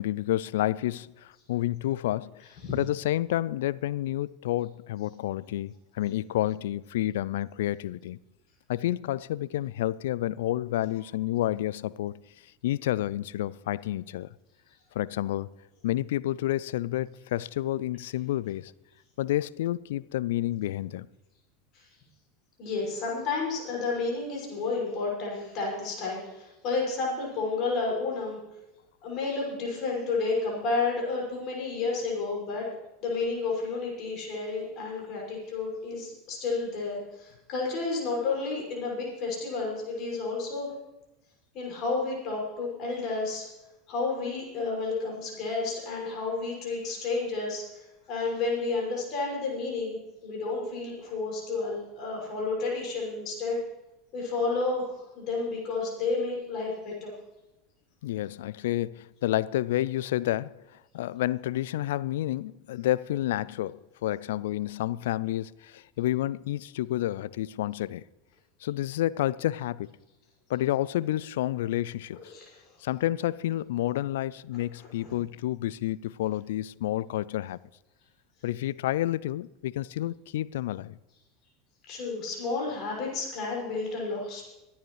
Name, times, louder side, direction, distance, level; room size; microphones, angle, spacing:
voice 1, 0.0-8.2 8.7-12.2 12.6-14.3 14.9-15.5 15.8-18.7 19.2-21.1 58.0-60.6 60.9-68.0 68.6-69.9 70.5-72.3 72.8-77.6 78.4-81.0, left 14 dB, 70° left, 0.3 m, -30 dB
voice 2, 22.6-28.4 29.0-32.7 33.0-40.7 41.5-43.5 43.9-53.6 54.1-57.1 72.3-72.6 74.8-75.1 81.9-84.4, left 3 dB, 50° left, 6.1 m, -31 dB
24.0 x 10.0 x 3.2 m
figure-of-eight pair, 80°, 0 cm